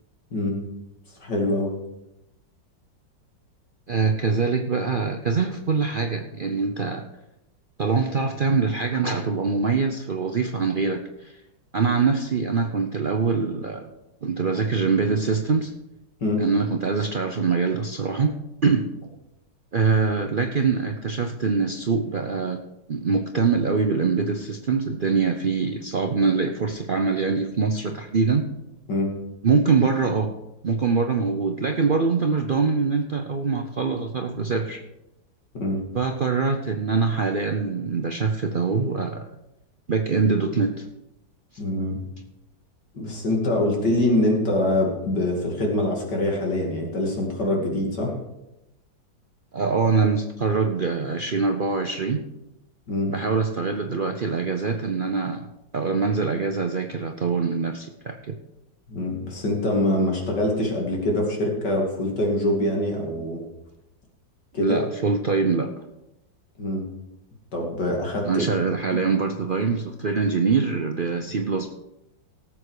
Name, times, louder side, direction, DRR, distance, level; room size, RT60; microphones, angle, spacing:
voice 1, 1.2-1.7 16.2-16.4 28.9-29.1 35.5-35.8 41.6-42.0 42.9-48.2 52.9-53.1 58.9-63.4 64.5-64.8 66.6-66.8 67.5-68.4, left 1 dB, 65° left, 0 dB, 3.0 m, -24 dB
voice 2, 3.9-7.1 7.8-11.4 11.7-13.9 14.2-15.7 16.4-18.9 19.7-22.6 22.9-28.5 29.4-30.3 30.6-34.8 35.9-39.3 39.9-40.9 49.5-52.3 53.1-55.5 55.7-58.4 64.6-65.7 68.2-71.7, right 4 dB, 85° right, 5 dB, 0.4 m, -24 dB
17.5 x 7.5 x 4.8 m, 0.90 s
omnidirectional pair, 2.0 m